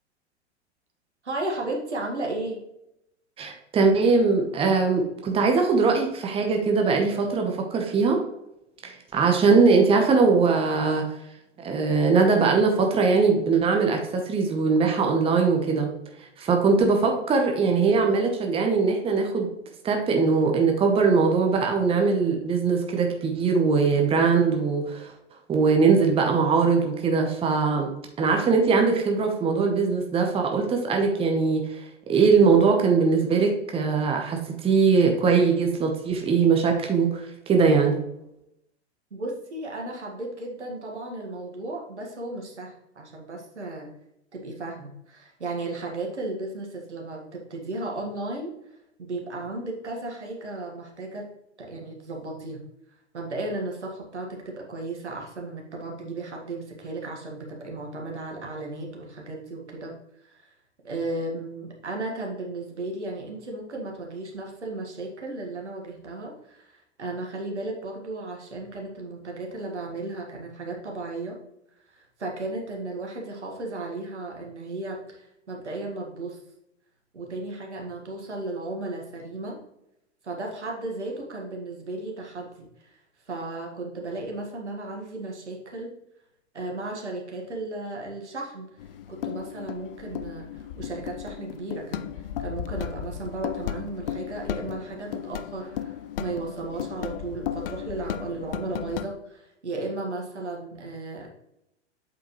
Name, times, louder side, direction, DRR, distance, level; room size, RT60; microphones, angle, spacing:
voice 1, 1.2-2.6 39.1-43.9 44.3-48.5 49.0-51.3 51.6-52.6 53.1-59.9 60.3-60.4 60.8-71.4 71.9-76.4 77.1-79.6 80.2-83.0 83.3-85.9 86.5-88.7 89.1-90.5 90.8-101.3, right 2 dB, 75° right, 0 dB, 1.8 m, -35 dB
voice 2, 3.4-8.2 8.8-11.1 11.6-15.9 16.4-19.5 19.8-25.1 25.5-27.9 28.2-31.8 32.1-37.9, right 4 dB, 15° right, 2 dB, 1.0 m, -21 dB
sound 1, 88.8-99.1, left 10 dB, 55° left, 0.5 m, -35 dB
8.2 x 5.0 x 3.1 m, 0.83 s
figure-of-eight pair, 100°, 34 cm